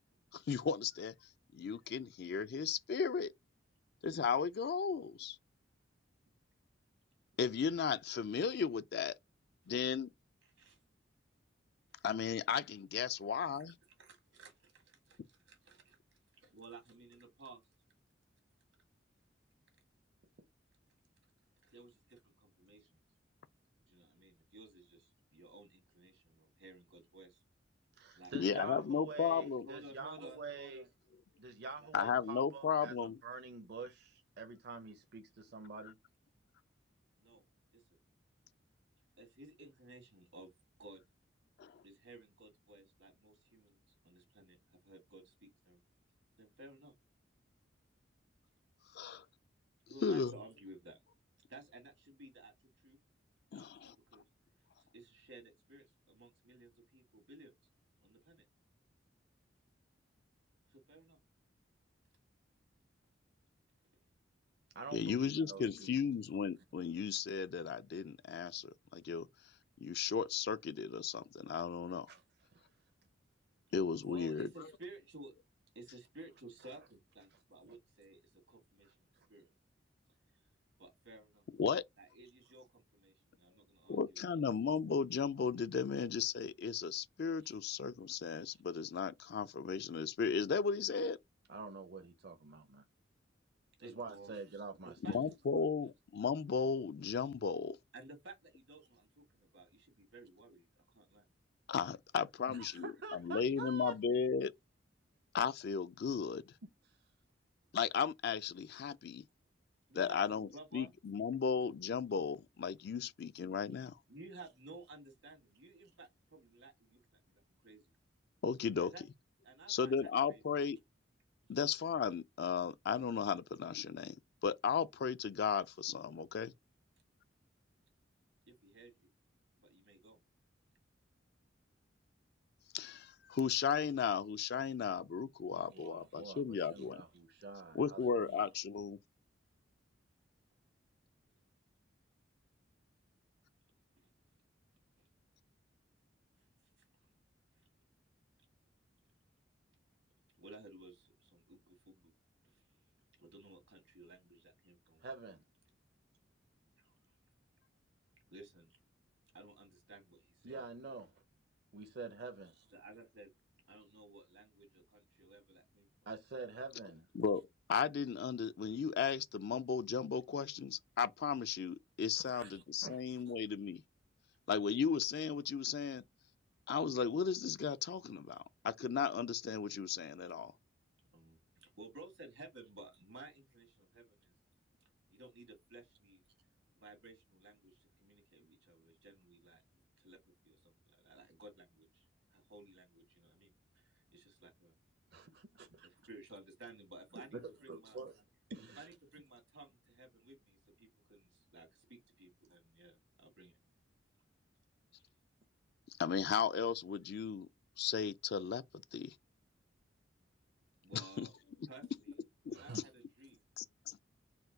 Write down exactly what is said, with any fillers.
You understand? You can hear his spirit. That's how it goes. If you're not familiar with that, then, I mean, I can guess why. Well, I mean, in the past, there was different confirmations. Do you know what I mean? Yours is just your own inclination of hearing God's voice. Like, yeah, I have no problem. Does Yahweh, does Yahweh I have no problem. As a burning bush every time he speaks to somebody? No, listen. If his inclination of God is hearing God's voice, like most humans on this planet have heard God speak to them, then fair enough. We'll have to argue with that. That's and that should be the actual truth. Because it's a shared experience amongst millions of people, billions on the planet. So fair enough. I don't yeah, you was just confused when, when you said that I didn't answer. Like yo, you short circuited or something. I don't know. It was well, weird. It's a spiritual. It's a spiritual circumstance, but I would say it's a confirmation of spirit. But fair enough. What? Like, it is your confirmation. I'm not gonna what kind of mumbo jumbo did that man just say? It's a spiritual circumstance, but it's not confirmation of the spirit. Is that what he said? I don't know what he's talking about, man. That's why I said get off my stage. Mumbo, mumbo jumbo. And the fact that you don't know what I'm talking about, you should be very worried. I can't lie. I, I promise you, I'm laying in my bed. I feel good. Like I'm actually happy that I don't speak mumbo jumbo like you speaking right now. You have no understanding. You in fact probably like looking at me like crazy. Okie dokie. So then I'll pray. That's fine. Uh, I don't know how to pronounce your name, but I'll pray to God for some, okay? If he hears you, but you may go. Hushaina, Hushaina, Barukua, Boa, Bashim Yahweh. What's the word, actual? What I heard was some Ugu Fugu. I don't know what country or language that came from. Heaven. Listen, I don't understand what he said. Yeah, I know. We said heaven. As I said, I don't know what language or country or whatever that came from. I said heaven. Well, I didn't under when you asked the mumbo jumbo questions, I promise you, it sounded the same way to me. Like when you were saying what you were saying, I was like, what is this guy talking about? I could not understand what you were saying at all. Um, well, bro said heaven, but my inclination of heaven is you don't need a fleshly vibrational language to communicate with each other. It's generally like telepathy or something like that, like God language, a holy language, you know what I mean? It's just like a, a spiritual understanding. But if I need to bring my if I need to bring my tongue to heaven with me so people can like speak to people, then yeah, I'll bring it. I mean, how else would you say telepathy? Well, personally, I had a dream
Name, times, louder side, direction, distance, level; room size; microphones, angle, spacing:
voice 1, 0.3-1.1 1.5-3.3 4.0-5.4 7.4-9.1 9.7-10.1 12.0-13.7 28.3-29.7 31.9-33.2 41.6-41.8 48.9-49.2 50.0-50.3 53.5-53.9 64.9-69.3 69.8-72.1 73.7-74.5 81.6-81.8 83.9-91.2 95.1-97.8 101.7-104.5 105.3-106.5 107.7-109.2 109.9-114.0 118.4-118.9 119.7-120.8 121.5-124.2 124.4-126.5 132.7-137.0 137.7-139.0 167.1-167.4 167.7-173.8 174.5-176.0 176.7-178.4 178.6-180.5 206.0-207.5 207.8-208.6 208.9-209.1 210.9-211.3 212.5-212.6 213.6-214.0, left 6 dB, 60° left, 0.4 m, -35 dB
voice 2, 10.4-10.8 14.0-16.0 16.3-17.6 21.6-23.0 23.9-27.4 28.1-28.8 29.7-30.9 31.8-31.9 37.2-38.0 39.2-40.5 40.8-41.0 41.8-43.8 44.0-45.8 46.4-46.9 49.9-51.0 51.5-52.5 52.8-53.0 53.5-54.3 54.8-57.6 58.0-58.5 60.7-61.2 74.1-75.3 75.8-79.0 79.3-79.5 80.8-81.5 82.0-84.4 93.8-94.4 94.8-95.2 97.9-101.3 109.9-110.9 113.0-113.1 114.1-117.9 118.8-119.0 119.4-120.4 121.4-121.6 128.5-129.1 129.6-130.2 144.0-144.1 145.0-145.1 150.4-152.1 152.4-152.6 153.2-155.0 156.8-156.9 158.3-158.8 159.3-160.6 162.7-163.3 163.7-165.9 178.3-178.4 181.1-184.3 185.1-186.2 186.8-189.6 190.0-190.2 190.4-194.7 195.8-198.0 198.8-203.6 210.8-211.3 211.7-212.2 212.4-213.4, right 2 dB, 90° right, 1.7 m, -56 dB
voice 3, 28.0-30.9 31.4-32.9 33.2-36.0 64.7-65.9 72.1-72.2 72.5-72.6 77.7-77.8 91.5-92.8 93.8-95.6 102.5-104.0 135.5-138.4 155.0-155.4 160.4-161.1 161.7-162.7 166.1-167.1 172.3-173.3 195.1-195.9 197.3-198.2 198.5-198.9 212.5-212.9, right 4 dB, 60° right, 0.6 m, -47 dB
4.3 x 2.2 x 3.8 m
head